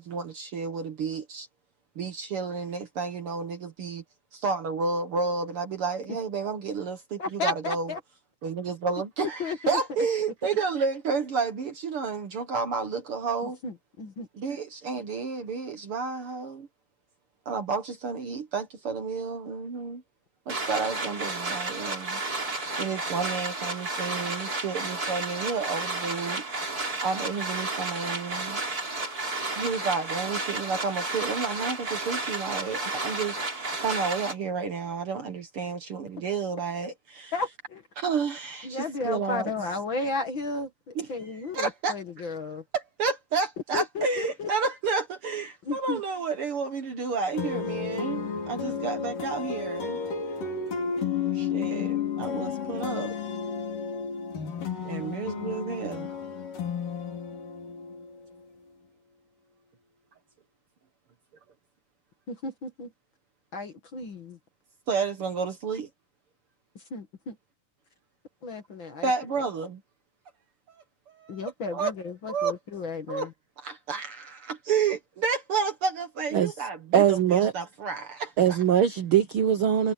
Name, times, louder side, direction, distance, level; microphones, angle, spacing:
voice 1, 0.0-1.5 1.9-4.0 4.3-7.9 8.4-13.6 14.3-16.7 17.4-20.0 20.5-22.2 22.8-26.4 27.0-28.6 29.5-37.3 37.9-39.5 40.9-42.0 42.7-50.0 51.2-53.2 54.8-56.1 64.9-65.9 69.0-69.8 70.7-71.9 72.3-72.6 73.1-73.3 73.6-78.6, right 5 dB, 55° right, 1.8 m, -31 dB
voice 2, 7.2-8.0 9.2-9.8 13.6-13.7 14.0-14.3 37.3-37.8 38.6-42.6 43.7-44.5 45.7-46.0 62.3-62.9 63.5-64.4 66.9-67.3 68.4-69.1 71.3-73.3, left 3 dB, 45° left, 2.1 m, -33 dB
sound 1, 20.5-34.3, right 2 dB, 25° right, 4.8 m, -32 dB
sound 2, 47.3-58.5, left 6 dB, 80° left, 5.0 m, -32 dB
voice 3, 76.9-77.5 78.4-79.9, right 9 dB, 75° right, 1.2 m, -21 dB
omnidirectional pair, 3.8 m